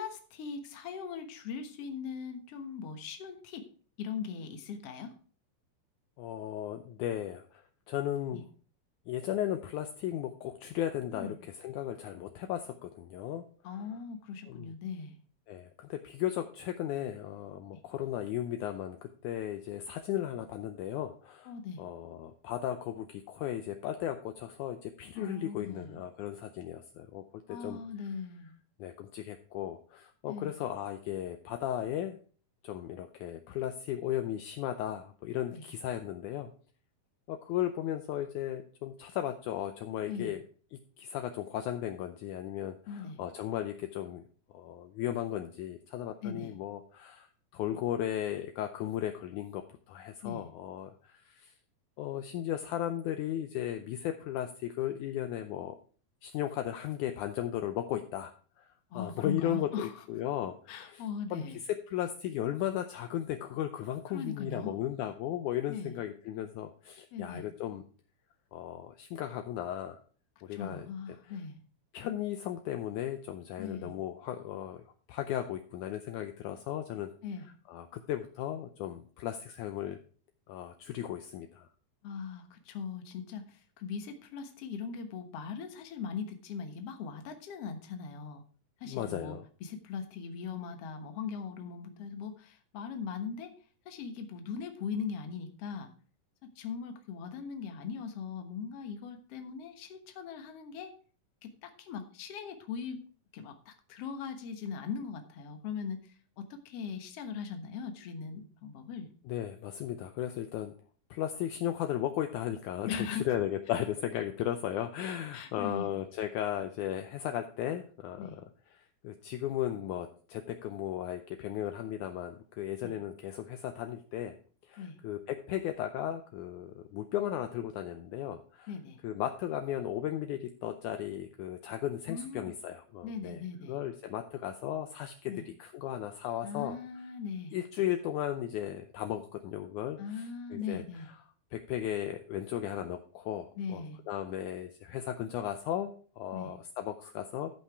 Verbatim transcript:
플라스틱 사용을 줄일 수 있는 좀 뭐 쉬운 팁 이런 게 있을까요? 어 네. 저는 네. 예전에는 '플라스틱 뭐 꼭 줄여야 된다.' 음. 이렇게 생각을 잘 못 해 봤었거든요. 어 그러셨군요. 음 네. 네. 근데 비교적 최근에 어 뭐 네. 코로나 이후입니다만 그때 이제 사진을 하나 봤는데요. 어 네. 어 바다 거북이 코에 이제 빨대가 꽂혀서 이제 피를 흘리고 아 있는 네. 아 그런 사진이었어요. 어 볼 때 좀 아 네. 네 끔찍했고 어 네. 그래서 '아 이게 바다에 좀 이렇게 플라스틱 오염이 심하다.' 뭐 이런 네. 기사였는데요. 어 그걸 보면서 이제 좀 찾아봤죠. 어 정말 네네. 이게 이 기사가 좀 과장된 건지 아니면 어 네. 어 정말 이렇게 좀 어 위험한 건지 찾아봤더니 네네. 뭐 돌고래가 그물에 걸린 것부터 해서 네. 어 어 심지어 사람들이 이제 "미세 플라스틱을 일 년에 뭐 신용카드 한 개 반 정도를 먹고 있다." 아 어 뭐 이런 그런가요? 것도 있고요. 어 아 네. '미세 플라스틱이 얼마나 작은데 그걸 그만큼이나 그러니깐요. 먹는다고?' 뭐 이런 네. 생각이 들면서 '야 네네. 이거 좀 어 심각하구나. 그쵸. 우리가 이제 아 네. 편의성 때문에 좀 자연을 네. 너무 화 어 파괴하고 있구나.' 이런 생각이 들어서 저는 네. 어 그때부터 좀 플라스틱 사용을 어 줄이고 있습니다. 아 그쵸. 진짜 그 미세 플라스틱 이런 게 뭐 말은 사실 많이 듣지만 이게 막 와 닿지는 않잖아요. 사실 뭐 맞아요. "미세 플라스틱이 위험하다." 뭐 환경 호르몬부터 해서 뭐 말은 많은데 사실 이게 뭐 눈에 보이는 게 아니니까 사 정말 그게 와 닿는 게 아니어서 뭔가 이것 때문에 실천을 하는 게 이렇게 딱히 막 실행에 도입 이렇게 막 딱 들어가지지는 않는 것 같아요. 그러면은 어떻게 시작을 하셨나요? 줄이는 방법을? 네 맞습니다. 그래서 일단 '플라스틱 신용카드를 먹고 있다 하니까 좀 줄여야 되겠다.' 이런 생각이 들어서요. 네. 어 제가 이제 회사 갈 때 어 네. 그 지금은 뭐 재택근무와 이렇게 병행을 합니다만 그 네. 예전에는 계속 회사 다닐 때 네. 그 백팩에다가 그 물병을 하나 들고 다녔는데요. 네네. 그 마트 가면 오백 밀리리터짜리 그 작은 생수병이 음. 있어요. 어 네. 네네네네. 그걸 이제 마트 가서 사십 네. 개들이 큰 거 하나 사 와서 아 네. 일 주일 동안 이제 다 먹었거든요 그걸. 아 이제 네네. 백팩에 왼쪽에 하나 넣고 어 네. 그다음에 이제 회사 근처 가서 어 네. 스타벅스 가서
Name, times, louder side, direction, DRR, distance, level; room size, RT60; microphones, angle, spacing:
voice 1, 0.0-3.7 4.0-5.1 8.3-8.4 11.1-11.3 13.6-15.2 17.7-17.8 21.5-21.8 25.1-26.0 27.5-28.6 30.3-30.6 35.5-35.6 40.1-40.4 42.9-43.2 46.2-46.5 50.2-50.5 58.9-59.9 60.7-61.6 64.1-64.7 65.7-65.9 67.1-67.4 70.5-71.6 73.6-74.0 77.2-77.5 82.0-83.4 83.8-88.4 88.8-93.5 93.9-95.9 96.4-100.9 101.4-103.0 103.3-106.1 106.4-109.1 112.9-113.2 115.0-115.9 118.2-118.4 122.8-122.9 124.8-125.0 128.7-129.0 132.1-132.5 133.0-133.8 135.3-135.4 136.4-137.6 140.0-141.1 143.6-144.0 146.3-146.5, left 6 dB, 60° left, 6 dB, 1.9 m, -40 dB
voice 2, 6.2-7.6 7.9-8.4 9.1-13.4 14.5-14.7 15.5-19.0 19.2-21.5 21.8-27.2 27.5-27.8 28.8-32.2 32.6-36.5 37.3-40.4 41.0-44.2 44.5-51.5 52.0-55.8 56.2-58.7 58.9-61.0 61.3-67.8 68.5-70.0 70.4-71.4 71.9-74.8 75.1-77.1 77.7-80.0 80.5-81.7 88.9-89.5 109.3-110.7 111.1-118.4 118.7-118.8 119.0-124.3 124.7-128.7 129.0-133.4 133.7-135.3 135.6-137.1 137.5-141.0 141.5-147.5, left 11 dB, 80° left, 7 dB, 1.9 m, -36 dB
13.5 x 5.7 x 4.6 m, 0.41 s
omnidirectional pair, 4.0 m